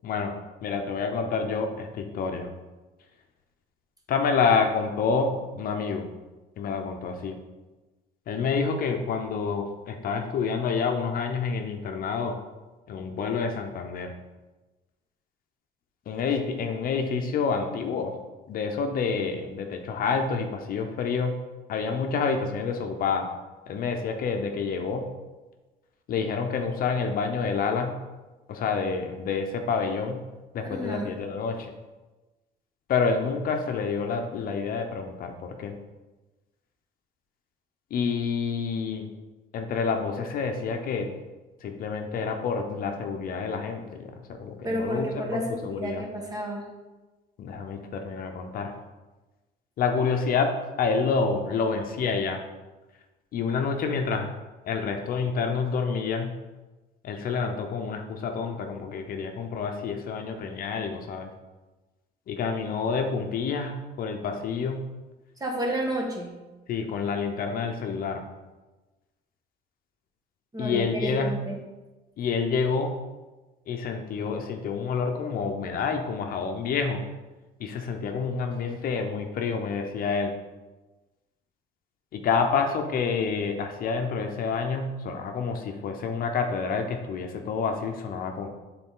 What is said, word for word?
Bueno, mira, te voy a contar yo esta historia. Esta me la contó un amigo y me la contó así. Él me dijo que cuando estaba estudiando allá unos años en el internado en un pueblo de Santander, un edifi- en un edificio antiguo, de esos de, de techos altos y pasillos fríos, había muchas habitaciones desocupadas. Él me decía que desde que llegó le dijeron que no usaran el baño del ala, o sea, de, de ese pabellón, después de las Ajá. diez de la noche. Pero él nunca se le dio la, la idea de preguntar por qué. Y entre las voces se decía que simplemente era por la seguridad de la gente, ya. O sea, como que Pero no lo porque use por la por tu seguridad que seguridad. pasaba. Déjame terminar de contar. La curiosidad a él lo, lo vencía ya. Y una noche mientras el resto de internos dormían, él se levantó con una excusa tonta, como que quería comprobar si ese baño tenía algo, ¿sabes? Y caminó de puntillas por el pasillo, O sea, fue en la noche. sí, con la linterna del celular. No Y le él llega, creo. y él llegó y sintió, sintió un olor como a humedad y como a jabón viejo. Y se sentía como un ambiente muy frío, me decía él. Y cada paso que hacía dentro de ese baño sonaba como si fuese una catedral que estuviese todo vacío y sonaba como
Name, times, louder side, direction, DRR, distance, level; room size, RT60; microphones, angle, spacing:
voice 1, 0.0-2.5 4.1-6.1 6.6-7.4 8.3-12.4 12.9-14.1 16.1-18.1 18.5-21.3 21.7-23.3 23.7-25.1 26.1-28.0 28.5-30.2 30.5-31.7 32.9-35.8 37.9-39.1 39.5-41.1 41.6-46.0 47.4-48.7 49.8-52.4 53.3-54.3 54.6-56.3 57.0-61.3 62.3-64.8 66.7-68.2 70.6-71.3 72.2-73.0 73.7-77.0 77.6-80.4 82.1-88.5, left 5 dB, 60° left, 4 dB, 0.7 m, -28 dB
voice 2, 30.6-31.1 44.6-46.6 65.4-66.3 70.5-71.6, right 1 dB, 20° right, 0 dB, 1.4 m, -31 dB
6.9 x 4.0 x 3.8 m, 1.2 s
cardioid pair, 110°, 17 cm